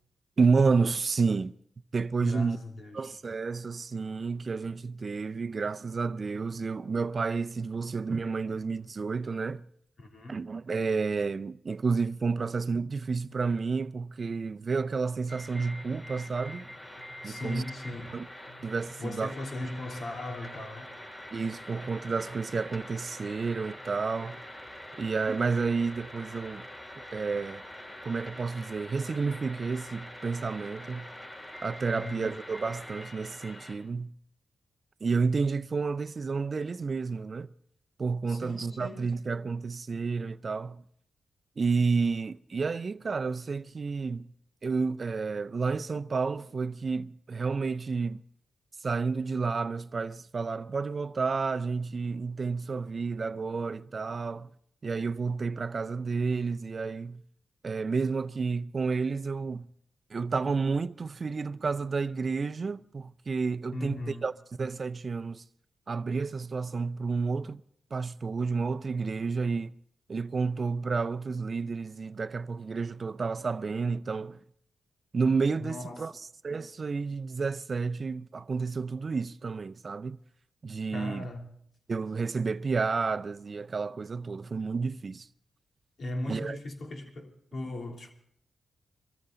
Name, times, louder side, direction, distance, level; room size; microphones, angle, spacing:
voice 1, 0.4-1.5 1.9-2.6 2.9-9.6 10.3-16.7 17.2-17.7 18.1-18.3 18.6-19.3 21.3-24.4 25.0-26.7 27.1-27.6 28.0-31.1 31.6-34.1 35.0-37.5 38.0-40.8 41.6-44.3 44.6-48.2 48.8-54.5 54.8-57.2 57.6-59.7 60.1-64.3 64.6-65.4 65.9-67.6 67.9-69.7 70.1-74.4 75.1-76.1 76.4-80.2 80.6-81.3 81.9-85.3 86.3-86.6, right 4 dB, 40° right, 0.6 m, -30 dB
voice 2, 2.2-3.1 10.0-10.3 17.2-18.1 19.0-20.9 31.9-32.3 38.3-39.1 63.7-64.2 75.6-76.1 80.9-81.5 86.0-88.1, left 1 dB, 60° left, 3.3 m, -38 dB
sound 1, 15.3-33.7, left 1 dB, 25° left, 5.7 m, -45 dB
24.0 x 14.0 x 3.9 m
cardioid pair, 95°, 0 cm